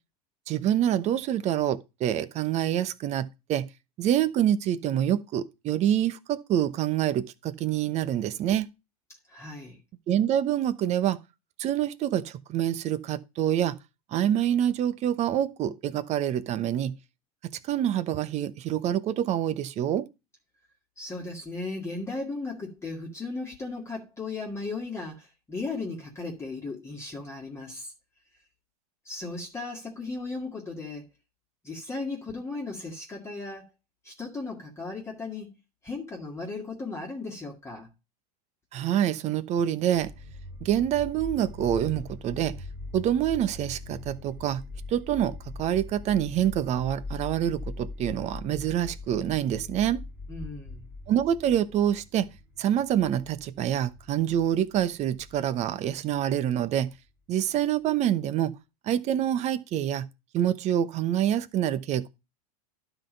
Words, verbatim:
自分ならどうするだろうって考えやすくなって、善悪についてもよく、より深く考えるきっかけになるんですね。はい。現代文学では、普通の人が直面する葛藤や曖昧な状況が多く描かれるために、価値観の幅がひ広がることが多いですよ。そうですね。現代文学って普通の人の葛藤や迷いがリアルに書かれている印象があります。そうした作品を読むことで、実際に子供への接し方や人との関わり方に変化が生まれることもあるんでしょうか。はい、その通りで、現代文学を読むことで、子供への接し方とか、人との関わり方に変化があわ現れることっていうのは珍しくないんですね。うん。物語を通して様々な立場や感情を理解する力が養われるので、実際の場面でも相手の背景や気持ちを考えやすくなる傾向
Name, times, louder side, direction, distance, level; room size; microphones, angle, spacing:
voice 1, 0.5-3.7 4.0-8.7 10.1-11.2 11.6-13.8 14.1-17.0 17.7-20.1 38.7-40.1 40.6-42.6 42.9-44.6 44.9-50.0 51.1-52.3 52.6-56.9 57.3-58.5 58.8-60.1 60.3-62.1, right 10 dB, 35° right, 0.8 m, -26 dB
voice 2, 9.3-9.8 21.0-27.9 29.0-31.1 31.6-33.7 34.0-35.6 35.8-37.9 50.3-50.9, left 3 dB, 15° left, 1.9 m, -36 dB
sound 1, 39.9-56.9, left 2 dB, 10° right, 1.8 m, -42 dB
12.0 x 4.0 x 5.1 m
hypercardioid pair, 120°, 20 cm